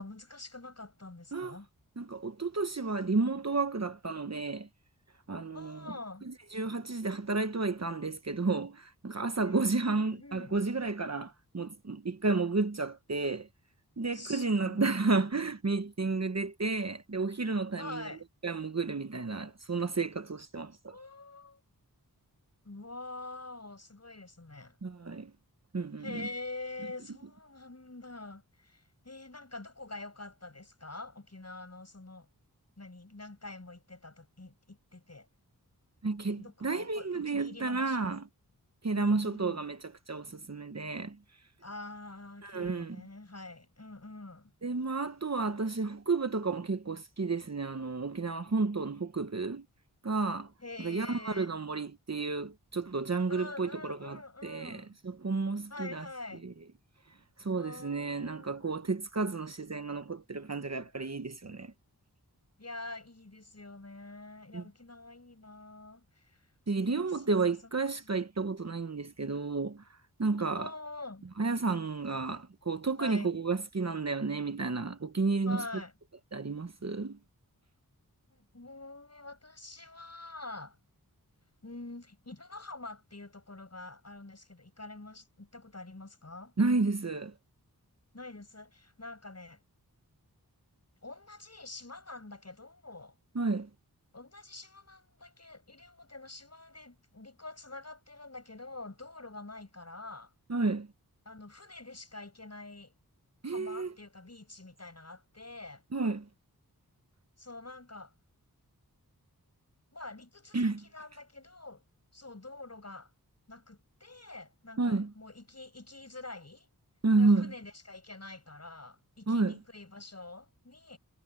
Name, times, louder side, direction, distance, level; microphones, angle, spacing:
voice 1, 0.0-1.7 5.5-6.3 9.4-10.6 14.1-14.8 17.8-18.2 20.9-21.6 22.6-24.8 26.0-32.3 32.8-35.3 36.4-38.2 38.9-39.6 41.6-44.5 50.6-51.5 53.3-54.9 55.7-56.4 57.5-58.9 62.6-67.7 70.4-71.2 73.0-73.4 75.4-75.9 78.3-80.8 81.6-86.5 88.1-89.6 91.0-93.2 94.1-100.3 101.2-102.9 103.4-105.8 107.4-108.1 109.9-111.8 112.1-113.1 113.5-116.7 117.2-121.0, left 2 dB, 45° left, 8.0 m, -46 dB
voice 2, 2.0-4.7 5.3-5.9 6.3-13.5 14.0-18.1 18.4-20.8 24.8-25.3 25.7-26.2 36.0-38.2 38.8-39.8 40.1-41.2 42.4-43.0 44.6-49.7 50.0-50.5 50.8-56.0 56.4-56.5 57.4-61.7 64.5-64.6 66.7-69.8 70.2-70.7 71.4-75.6 76.3-77.2 86.6-87.3 93.3-93.7 100.5-100.9 103.4-103.9 105.9-106.3 110.5-110.8 114.8-115.1 117.0-117.5 119.3-119.6, right 3 dB, 45° right, 1.1 m, -31 dB
wide cardioid pair, 75°, 37 cm